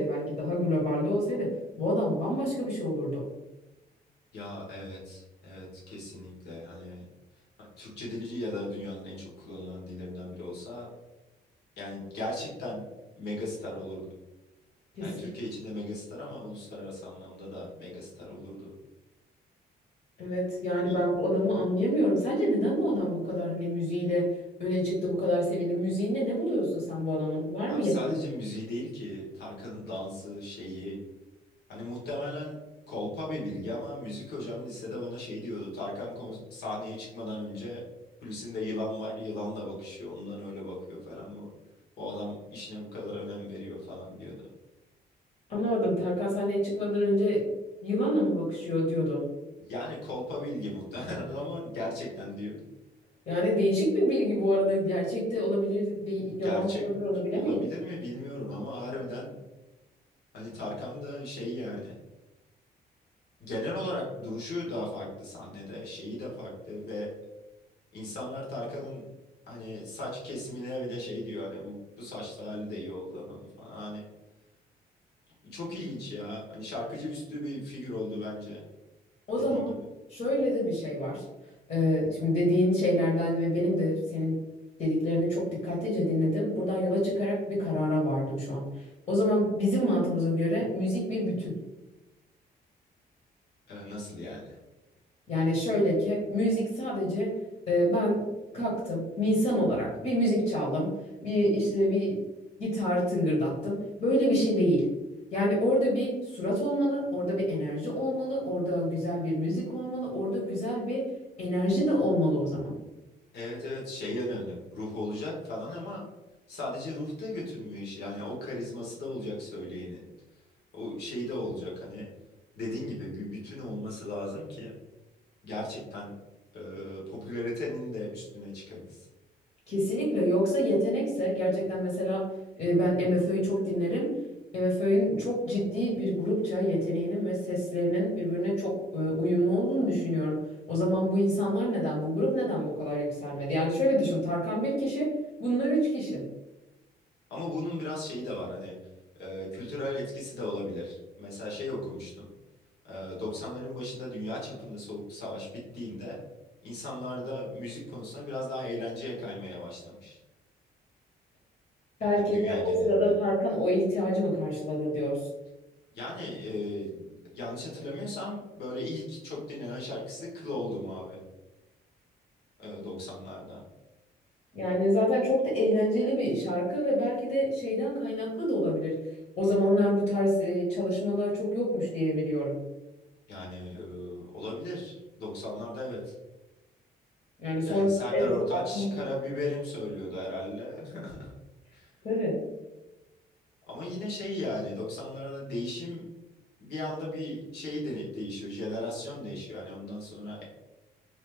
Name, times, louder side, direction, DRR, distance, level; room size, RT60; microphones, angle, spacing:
voice 1, 0.0-3.3 15.0-15.1 20.2-24.3 24.6-28.2 45.5-47.4 47.8-49.3 53.3-57.6 79.3-79.6 80.1-81.2 81.7-84.4 84.8-91.5 95.3-97.4 97.7-98.2 98.5-100.9 101.2-102.2 102.6-104.9 105.3-111.1 111.4-112.7 129.7-132.3 132.6-134.1 134.5-140.4 140.7-145.1 145.4-146.3 162.0-165.3 174.5-179.0 179.4-182.6 187.4-188.2 188.5-189.0 192.0-192.4, equal, 50° left, -4 dB, 1.1 m, -27 dB
voice 2, 4.3-7.0 7.8-10.9 11.8-12.8 13.2-14.0 15.0-18.7 20.9-21.0 27.7-31.0 31.7-32.6 32.9-37.8 38.2-41.5 42.0-44.4 49.7-52.6 56.4-56.8 57.3-59.3 60.3-61.9 63.4-67.1 67.9-69.1 69.5-74.0 75.5-78.6 79.4-79.8 93.7-94.6 113.3-116.1 116.5-120.0 120.7-122.1 122.5-124.7 125.4-126.1 126.5-129.1 147.3-148.7 149.2-152.3 152.9-155.5 155.7-156.2 156.6-160.2 162.1-163.1 165.9-171.2 172.6-173.6 183.3-186.1 187.6-191.3 191.7-191.9 193.7-196.0 196.6-200.4, left 1 dB, 75° left, -5 dB, 1.3 m, -37 dB
2.9 x 2.6 x 3.4 m, 1.0 s
cardioid pair, 175°, 17 cm